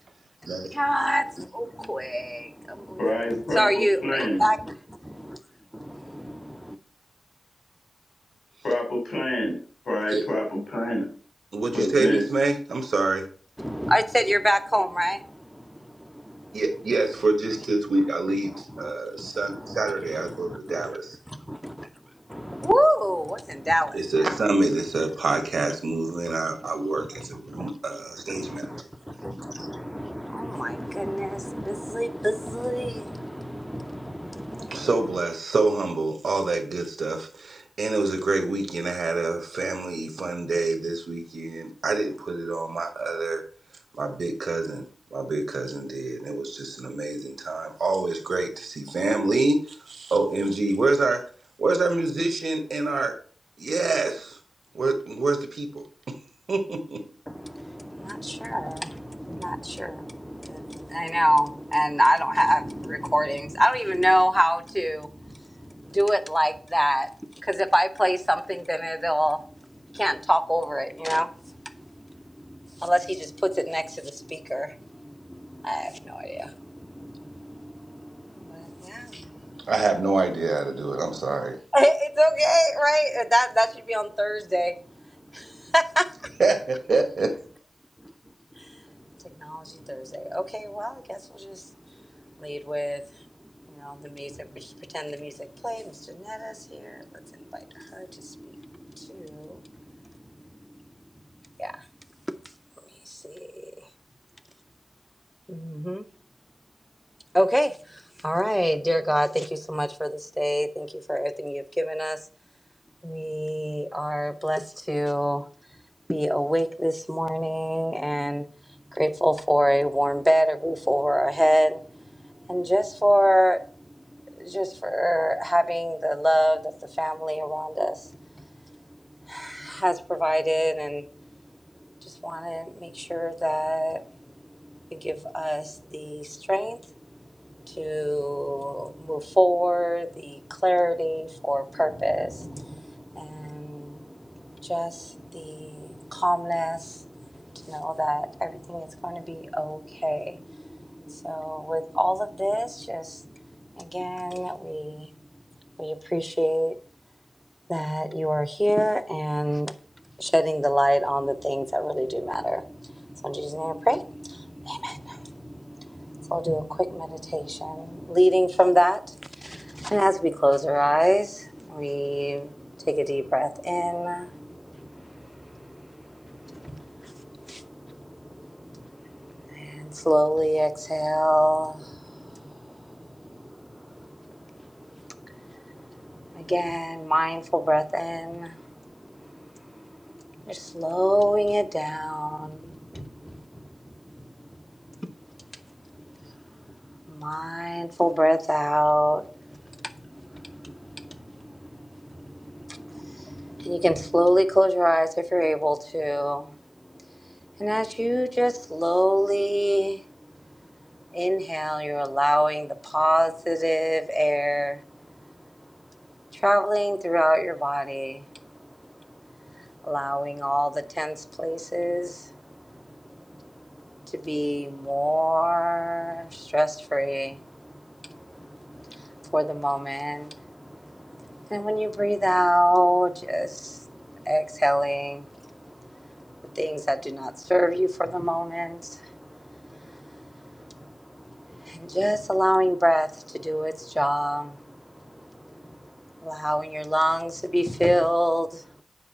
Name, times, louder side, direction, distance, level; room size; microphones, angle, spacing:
voice 1, 0.7-3.0 3.5-5.4 5.7-6.8 13.6-16.6 18.5-18.9 19.2-21.0 21.3-21.9 22.3-24.3 27.2-27.3 27.5-27.7 28.3-34.9 57.3-67.1 67.4-69.4 69.7-79.7 81.7-84.7 85.3-86.3 88.0-88.1 88.6-88.8 89.4-91.6 92.4-93.0 93.7-97.2 97.5-98.6 98.9-99.6 101.6-101.7 103.1-103.7 105.5-106.1 107.3-112.2 113.0-115.4 116.1-118.4 118.9-122.0 122.4-123.6 124.4-128.4 129.3-131.1 132.0-134.1 134.7-136.8 137.6-153.4 153.8-155.1 155.8-156.8 157.7-159.7 160.2-194.3 194.9-195.1 196.2-196.3 196.7-196.8 197.0-206.5 207.2-210.0 211.1-214.8 216.3-218.5 218.8-219.1 219.4-245.9 246.2-248.6, equal, ahead, 0.5 m, -26 dB
voice 2, 3.0-4.4 8.6-9.6 9.9-11.1 11.7-12.2, left 1 dB, 75° left, 3.7 m, -27 dB
voice 3, 11.5-13.2 16.5-21.2 23.9-28.9 34.7-43.4 44.0-44.9 45.1-51.2 51.6-53.1 53.6-54.4 54.7-55.8 56.5-57.0 79.7-81.6 86.4-87.4, right 3 dB, 70° right, 1.3 m, -26 dB
8.4 x 5.2 x 4.2 m
wide cardioid pair, 140°, 0 cm